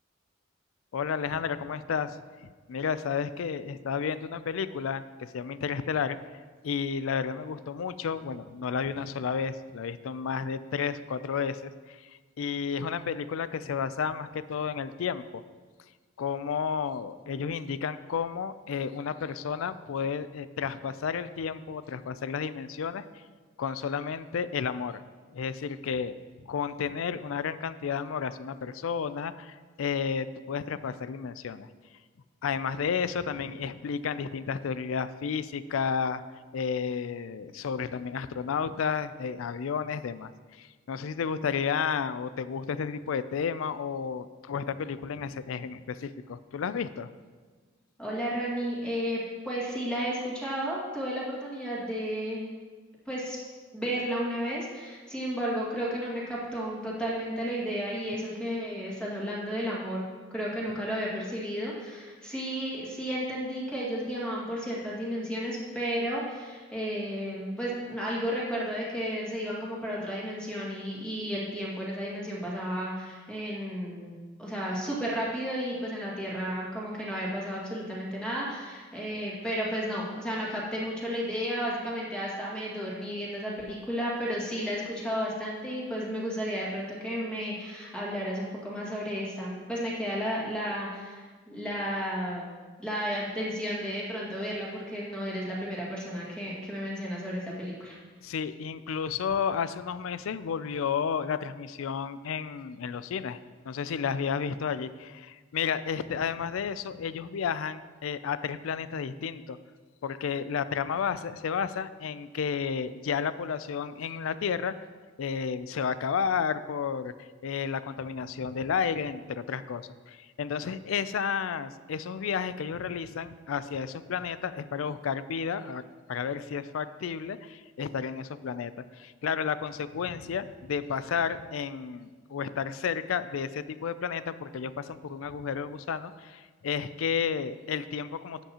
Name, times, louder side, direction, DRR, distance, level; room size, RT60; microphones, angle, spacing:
voice 1, 0.9-6.2 6.6-12.1 12.4-15.4 16.2-23.0 23.6-25.0 25.3-26.1 26.4-31.7 32.4-36.2 36.5-47.1 98.2-103.4 103.7-109.6 110.0-114.7 115.2-125.8 126.1-128.7 129.0-138.4, left 6 dB, 85° left, 14 dB, 0.4 m, -32 dB
voice 2, 48.0-52.4 53.1-53.4 53.7-60.0 60.3-92.5 92.8-98.0, equal, 5° left, -6 dB, 2.0 m, -33 dB
11.5 x 7.9 x 2.9 m, 1.4 s
head